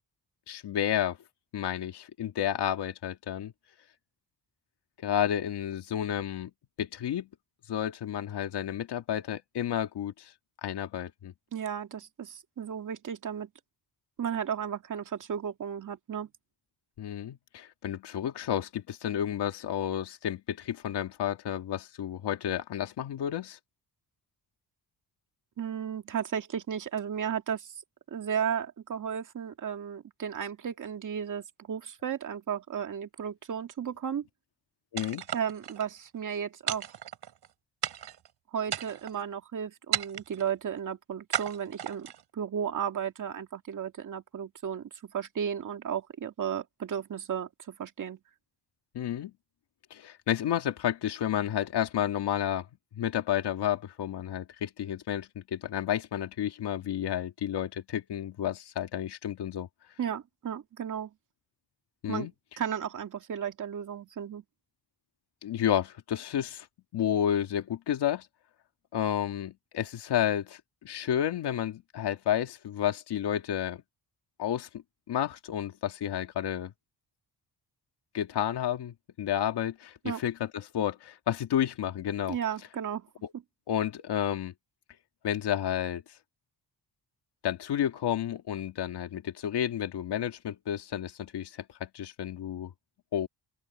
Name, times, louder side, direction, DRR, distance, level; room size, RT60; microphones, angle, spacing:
voice 1, 0.5-1.2 1.5-3.5 5.0-6.5 6.8-7.3 7.7-10.3 10.6-11.3 17.0-23.6 34.9-35.2 48.9-49.3 49.9-52.7 52.9-59.7 62.0-62.3 65.4-66.7 66.9-68.3 68.9-73.8 74.4-74.7 75.1-76.7 78.1-82.4 83.7-84.5 85.2-86.0 87.4-92.7 93.1-93.3, left 10 dB, 90° left, 1.9 m, -31 dB
voice 2, 11.5-13.5 14.2-16.3 25.6-27.8 28.1-34.3 35.3-36.9 38.5-42.1 42.3-48.2 60.0-61.1 62.1-62.3 62.6-64.4 80.0-80.2 82.3-83.1 83.3-83.4, right 8 dB, 50° right, 2.2 m, -34 dB
sound 1, 35.0-35.9 36.7-37.5 37.8-38.3 38.7-39.2 39.9-40.5 41.3-42.2, right 10 dB, 85° right, 5.3 m, -34 dB
open air
wide cardioid pair, 170°, 39 cm